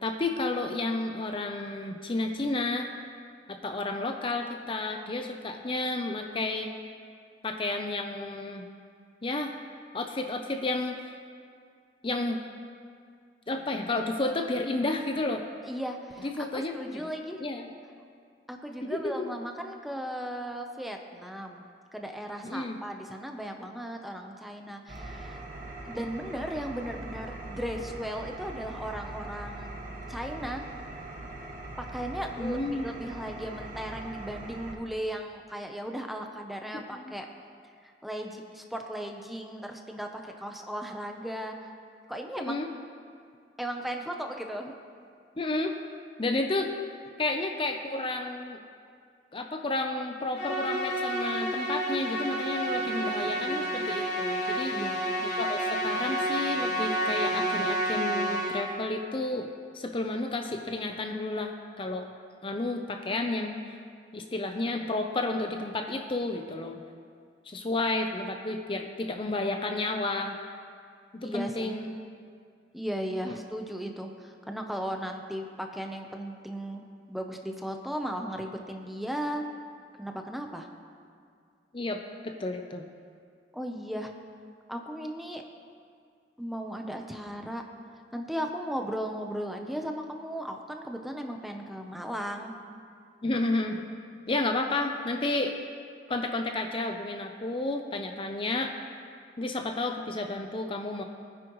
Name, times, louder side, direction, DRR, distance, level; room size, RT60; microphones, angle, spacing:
voice 1, 0.0-2.9 3.5-6.7 7.4-8.7 9.2-9.5 9.9-11.1 12.0-12.4 13.5-15.4 16.2-16.7 17.4-17.7 18.8-19.3 22.4-22.8 32.4-32.9 36.7-37.2 42.4-42.7 45.4-45.8 46.2-46.7 47.2-48.6 49.3-54.7 55.4-59.5 59.7-62.1 62.4-63.8 64.1-66.8 67.5-70.4 71.1-71.9 73.2-73.4 81.7-82.8 93.2-93.8 94.3-95.5 96.1-98.7 99.4-101.0, left 2 dB, 30° left, 4 dB, 0.6 m, -31 dB
voice 2, 15.6-17.4 18.5-21.6 21.9-25.4 25.9-29.7 30.1-30.6 31.8-37.3 37.8-41.7 42.1-42.7 43.6-44.8 52.9-53.1 54.7-55.0 71.2-71.8 72.7-76.8 77.1-79.5 80.0-80.7 83.5-84.1 84.7-85.4 86.4-87.6 88.1-92.5, equal, ahead, 3 dB, 0.8 m, -36 dB
Engine, 24.9-34.7, right 2 dB, 50° right, 1.5 m, -41 dB
Musical instrument, 50.3-58.9, right 1 dB, 75° left, 3.2 m, -30 dB
22.0 x 10.0 x 3.1 m, 2.2 s
head